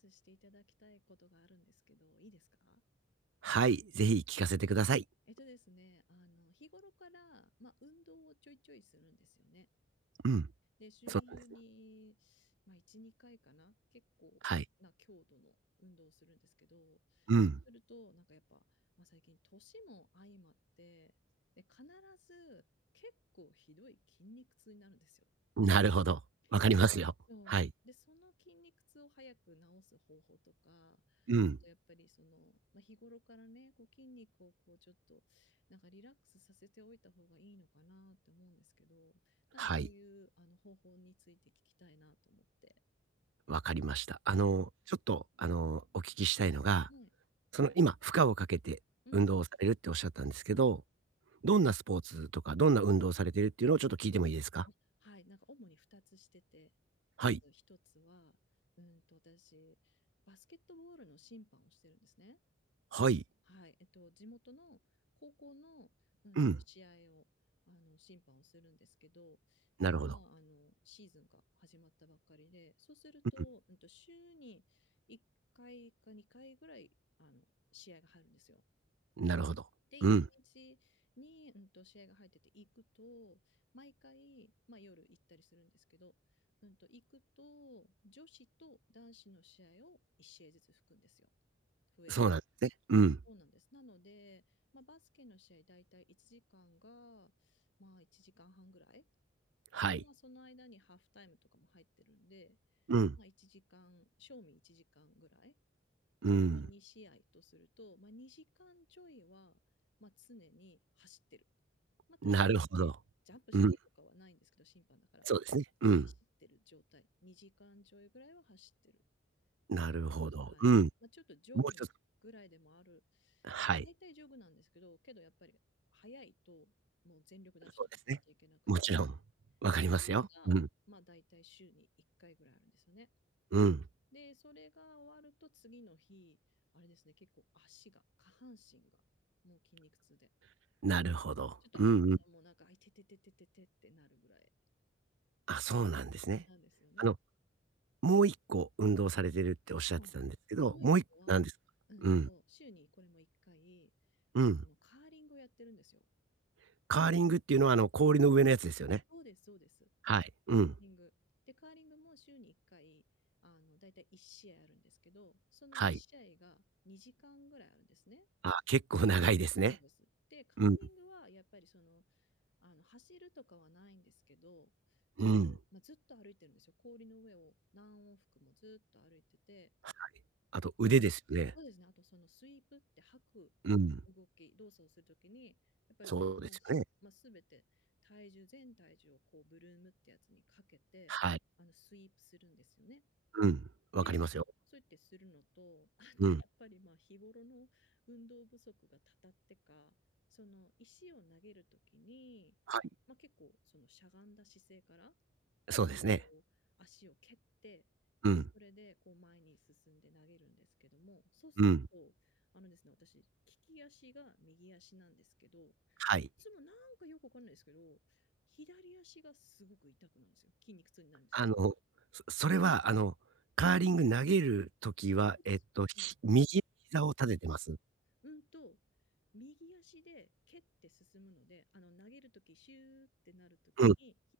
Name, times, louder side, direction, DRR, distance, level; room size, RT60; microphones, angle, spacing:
voice 1, 0.0-2.8 5.3-9.7 10.8-14.4 14.8-18.6 19.0-21.1 21.6-22.7 22.9-25.2 27.3-31.3 31.6-41.5 41.8-42.7 44.3-44.5 46.9-47.1 49.0-49.3 50.5-50.7 54.7-54.8 55.0-56.7 57.2-58.4 58.8-60.0 60.3-62.4 63.5-64.8 65.2-65.9 66.2-67.3 67.7-75.2 75.5-76.9 77.2-78.6 79.9-86.1 86.6-91.3 91.9-92.3 93.3-94.4 94.7-99.1 99.9-102.6 103.2-105.6 106.2-109.6 110.0-111.4 112.1-112.9 113.3-115.3 115.8-115.9 116.4-119.0 119.9-120.7 121.0-121.9 122.2-123.5 123.8-125.6 125.9-126.7 127.0-127.8 128.1-128.6 129.9-130.5 130.9-131.9 132.2-133.1 134.1-136.4 136.7-139.0 139.4-140.3 141.6-144.5 146.5-147.1 149.9-150.2 150.7-151.4 151.9-153.9 154.6-156.0 159.1-159.9 160.8-161.1 161.5-163.0 163.4-168.3 169.6-169.9 170.3-172.0 172.6-175.0 175.3-179.7 180.8-181.0 181.5-183.5 184.1-185.6 186.0-186.7 187.0-187.6 188.0-191.1 191.6-193.0 194.0-194.2 194.7-200.0 200.3-202.6 203.1-205.1 205.9-206.4 206.8-207.8 208.5-212.1 212.5-216.0 216.4-221.4 225.4-225.6 225.9-226.1 228.2-228.8 229.3-233.6 234.0-234.1, left 2 dB, 70° left, 4.9 m, -58 dB
voice 2, 3.4-5.0 10.2-10.5 11.1-11.2 14.4-14.6 17.3-17.6 25.6-26.2 26.5-27.1 27.5-27.7 31.3-31.6 39.6-39.9 43.5-44.7 45.1-46.9 47.5-48.8 49.1-50.8 51.4-54.7 57.2-57.4 62.9-63.2 66.4-66.6 69.8-70.1 79.2-79.6 80.0-80.2 92.1-93.2 99.7-100.0 102.9-103.1 106.2-106.6 112.2-112.9 113.5-113.8 115.3-116.0 119.7-120.9 121.6-121.7 123.5-123.8 128.1-128.2 128.7-129.1 129.6-130.7 133.5-133.8 140.8-142.2 145.5-146.4 147.0-147.1 148.0-151.0 151.3-151.5 152.0-152.3 154.3-154.6 156.9-159.0 160.1-160.7 165.8-166.0 168.4-169.7 170.6-170.8 175.2-175.5 180.5-181.5 183.6-184.0 186.1-186.4 186.7-186.8 191.1-191.4 193.4-193.6 193.9-194.4 196.2-196.4 202.7-202.8 205.7-206.2 208.2-208.5 211.6-211.8 216.0-216.3 221.3-221.7 222.3-223.1 223.6-226.6 226.9-227.8 233.8-234.0, right 5 dB, 85° right, 0.5 m, -29 dB
open air
head